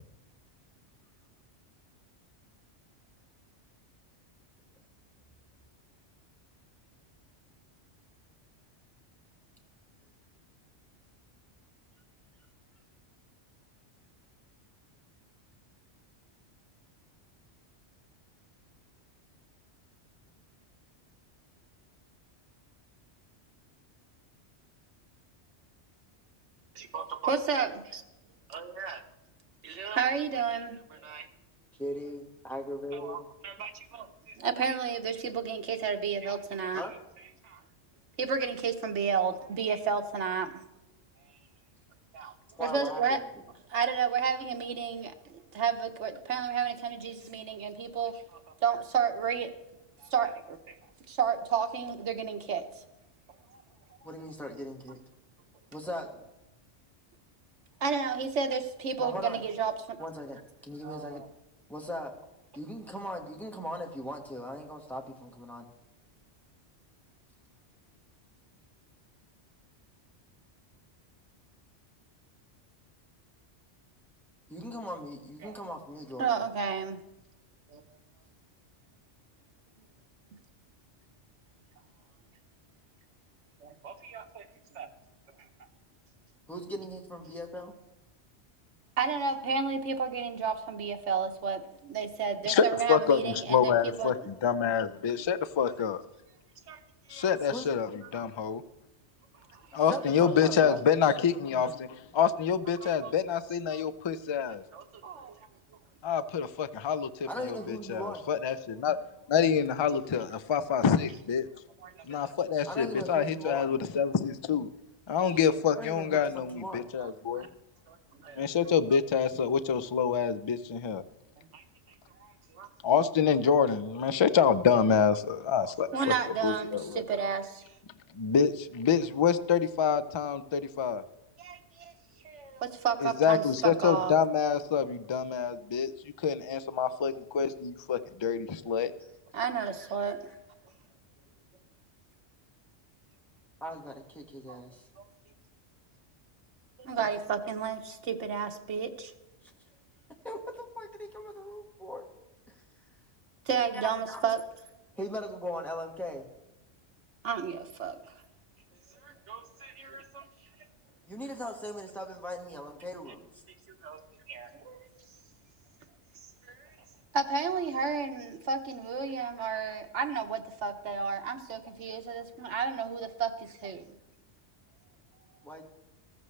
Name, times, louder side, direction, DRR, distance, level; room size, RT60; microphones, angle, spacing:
voice 1, 26.7-28.0 28.5-29.0 29.6-31.3 32.9-36.8 37.4-37.6 38.2-40.6 42.1-42.3 42.6-43.2 43.7-45.1 45.5-49.5 50.0-50.8 51.1-52.8 53.5-53.6 57.8-60.0 60.8-61.2 75.4-75.6 76.2-77.0 77.7-77.8 83.6-84.4 84.7-84.9 89.0-94.1 96.7-96.8 97.1-97.3 98.1-98.2 99.5-99.8 102.8-103.4 103.7-103.8 104.7-105.4 106.8-106.9 111.5-111.6 111.8-112.3 115.2-115.4 117.3-117.5 117.9-118.5 121.4-121.6 122.2-122.7 125.6-127.7 131.4-131.9 132.2-134.2 138.6-138.7 139.3-140.2 144.5-144.6 145.0-145.1 146.8-149.1 153.5-154.4 157.2-158.1 159.0-160.3 163.8-164.0 164.3-164.9 166.4-166.7 167.1-173.9, right 6 dB, 85° right, 7 dB, 1.3 m, -32 dB
voice 2, 31.8-33.2 36.7-36.9 42.6-43.2 54.0-55.0 55.7-56.2 59.0-59.4 60.0-61.2 61.7-62.1 62.5-65.7 74.5-76.4 86.5-87.8 97.5-97.7 99.8-100.8 107.3-108.2 112.6-113.8 115.8-116.9 143.6-144.9 147.0-147.1 149.4-149.5 150.2-152.0 152.5-152.6 153.7-154.2 155.0-156.3 161.1-163.4 175.4-175.6, equal, ahead, 1 dB, 1.5 m, -39 dB
voice 3, 92.5-96.0 97.1-98.6 99.7-104.6 106.0-109.0 109.3-111.5 112.1-114.7 115.1-117.5 118.4-121.0 122.8-126.1 126.4-127.0 128.1-131.0 133.0-135.9 136.2-138.9, left 7 dB, 50° left, 13 dB, 0.3 m, -27 dB
14.5 x 14.5 x 3.2 m, 0.97 s
omnidirectional pair, 1.2 m